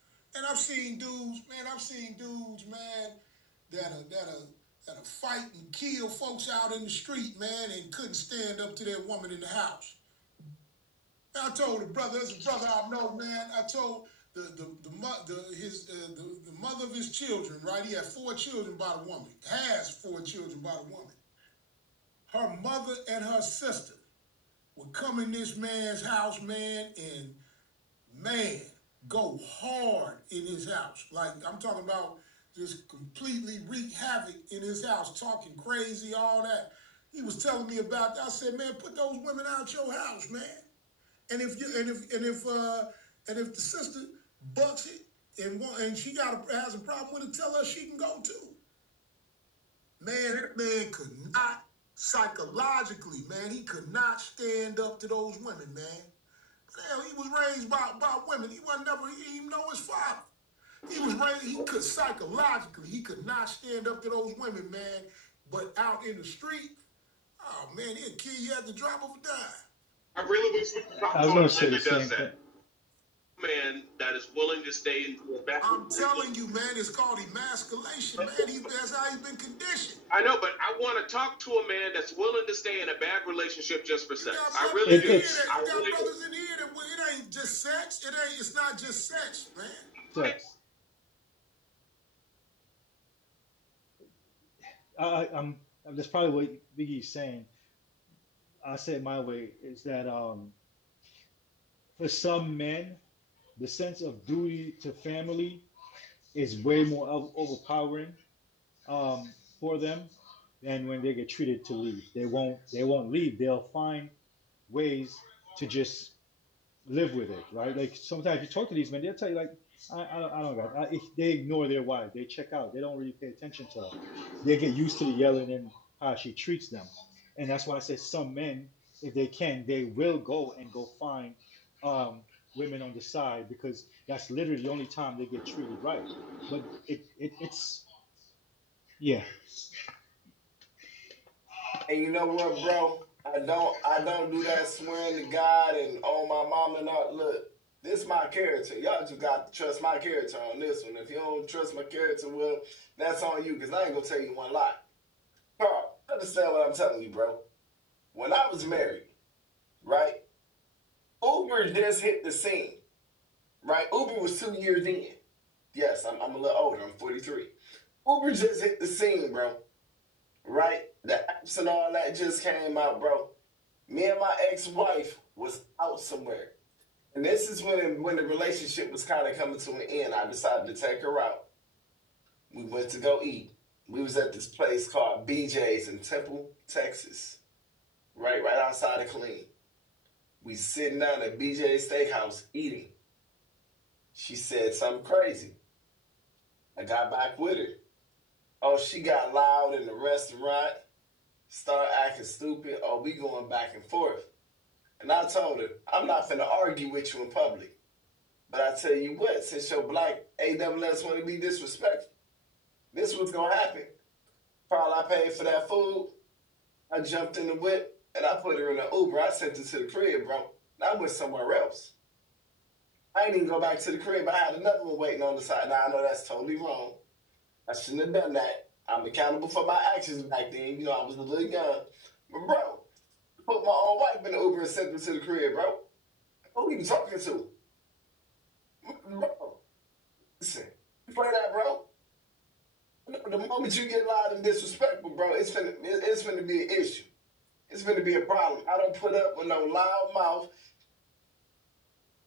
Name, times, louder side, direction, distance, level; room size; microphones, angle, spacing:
voice 1, 0.3-3.1 3.7-4.5 4.9-9.9 10.4-10.5 11.3-14.0 14.3-21.1 22.3-24.0 24.8-27.4 28.1-28.7 29.0-32.1 32.6-40.6 41.3-44.1 44.4-45.0 45.4-48.5 50.0-51.5 52.0-56.1 56.7-60.2 60.6-66.7 67.4-69.6 75.6-80.0 84.2-89.8, right 3 dB, 85° right, 2.1 m, -34 dB
voice 2, 70.1-72.3 73.4-76.3 78.2-78.5 80.1-85.1 85.5-86.1 89.9-90.3 123.9-124.5 125.0-125.2 135.3-136.8, equal, 5° left, 1.1 m, -31 dB
voice 3, 70.9-72.3 84.5-85.5 90.1-90.5 94.6-95.6 95.8-97.4 98.6-100.5 102.0-103.0 103.6-108.1 108.9-109.3 109.6-114.1 114.7-116.1 116.9-119.5 119.8-127.1 127.4-128.7 129.0-131.3 131.8-132.2 132.5-133.8 134.1-136.1 136.4-138.0 139.0-140.0 140.8-141.2 141.5-141.9 142.5-142.8 143.7-144.1 144.4-145.3, left 3 dB, 40° left, 0.5 m, -32 dB
voice 4, 141.9-142.9 143.2-147.4 147.8-154.7 155.6-157.3 158.1-159.0 159.8-160.1 161.2-162.7 163.6-165.1 165.7-167.8 168.1-169.5 170.4-170.8 171.0-173.2 173.9-176.4 177.1-181.3 182.5-183.4 183.9-186.4 186.7-187.3 188.2-189.4 190.4-192.8 194.2-195.5 196.8-197.7 198.6-200.7 201.5-204.2 205.0-207.7 208.5-212.0 212.9-213.8 214.7-216.0 216.9-217.8 218.1-220.4 220.8-221.9 223.1-226.9 227.7-228.5 228.9-232.8 233.5-235.7 236.5-237.4 239.0-239.5 240.4-240.7 241.1-241.8 243.1-247.0 247.7-250.4, right 1 dB, 20° right, 3.5 m, -29 dB
14.0 x 6.4 x 2.4 m
head